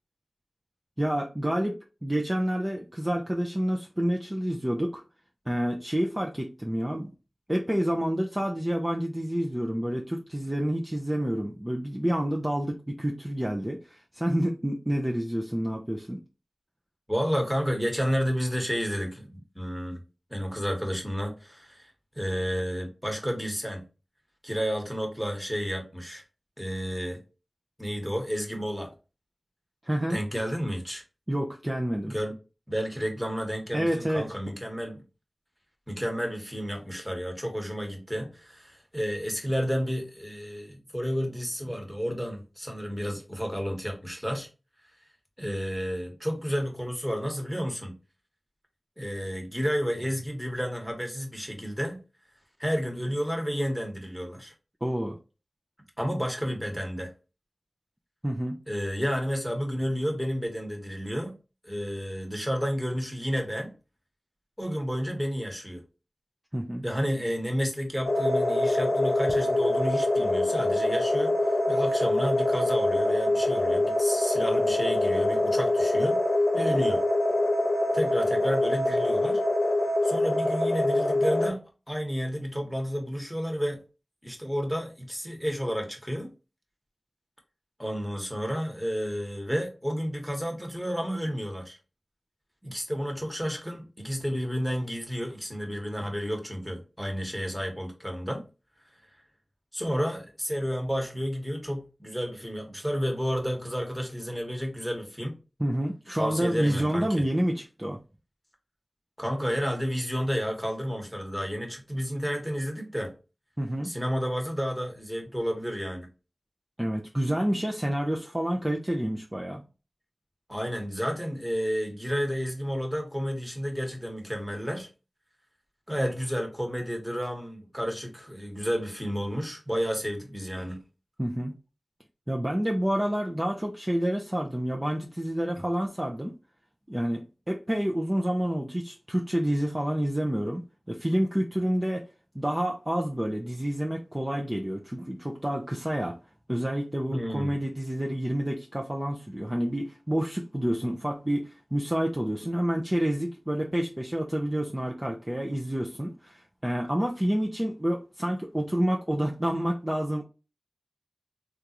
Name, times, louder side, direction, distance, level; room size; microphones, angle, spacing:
voice 1, 1.0-5.0 5.5-7.1 7.5-16.2 29.8-30.2 31.3-32.1 33.7-34.3 54.8-55.2 58.2-58.6 66.5-66.8 105.6-108.0 113.6-113.9 116.8-119.6 131.2-131.5 132.3-136.3 136.9-142.1 142.3-146.2 146.5-160.2, equal, 20° right, 0.5 m, -28 dB
voice 2, 17.1-20.0 20.3-23.9 24.4-26.2 26.6-27.2 27.8-28.9 30.1-31.0 32.1-32.4 32.7-35.0 35.9-44.5 45.4-48.0 49.0-52.0 52.6-54.5 56.0-57.1 58.7-61.4 61.6-63.7 64.6-65.8 66.8-76.2 76.5-77.0 77.9-79.4 80.0-83.8 84.2-86.3 87.8-91.8 92.6-98.5 99.7-105.4 106.2-107.3 109.2-113.1 113.8-116.1 120.5-124.9 125.9-130.8 147.1-147.6, equal, ahead, 1.2 m, -31 dB
sound 1, 68.0-81.5, left 1 dB, 85° left, 0.7 m, -25 dB
3.4 x 2.5 x 2.8 m
wide cardioid pair, 50°, 0 cm